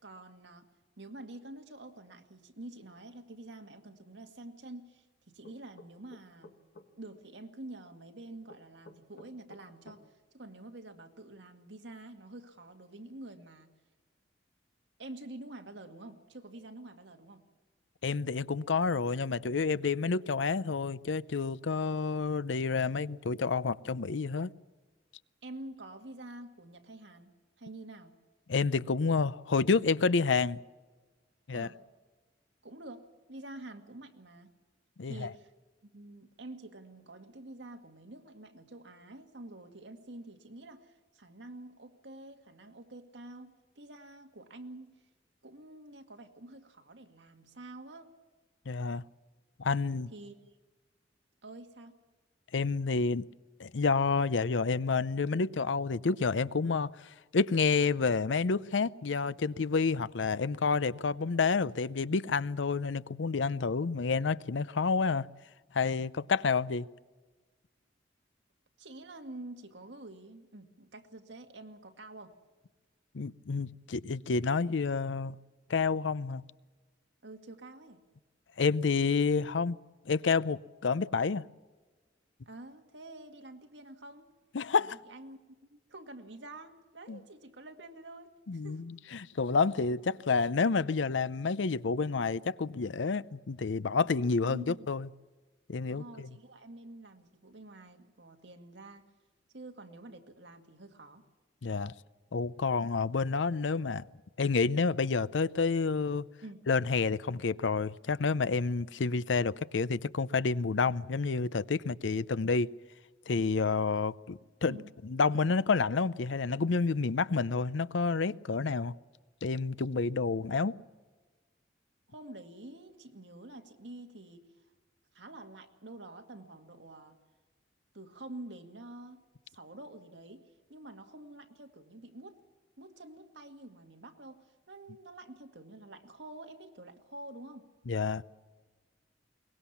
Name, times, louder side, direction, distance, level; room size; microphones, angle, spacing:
voice 1, 0.0-0.7 1.0-6.5 7.0-10.0 10.3-13.7 15.0-17.4 25.4-28.1 31.5-31.8 32.6-34.5 35.0-35.5 35.9-45.0 45.4-48.1 50.1-50.6 51.4-52.0 68.8-72.3 77.2-78.0 82.5-84.3 84.8-85.4 85.7-88.8 94.5-94.9 95.9-99.0 99.5-101.2 106.4-106.6 114.7-114.9 122.1-124.5 125.1-127.2 127.9-132.4 132.8-137.7, right 2 dB, 70° right, 2.0 m, -48 dB
sound 1, 5.4-6.9 8.5-10.0, left 2 dB, 55° left, 1.7 m, -53 dB
voice 2, 18.0-24.5 28.5-30.6 31.5-31.7 35.0-35.3 48.7-49.0 49.6-50.1 52.5-53.2 53.6-65.3 65.7-66.9 73.1-75.4 75.7-76.4 78.6-79.8 80.1-81.5 84.5-85.0 87.1-87.2 88.5-95.1 95.7-96.3 101.6-101.9 102.3-104.1 104.4-106.3 106.7-112.7 113.3-114.8 115.0-118.9 119.4-120.7 137.9-138.2, left 4 dB, 85° left, 0.6 m, -29 dB
22.5 x 20.0 x 7.2 m
head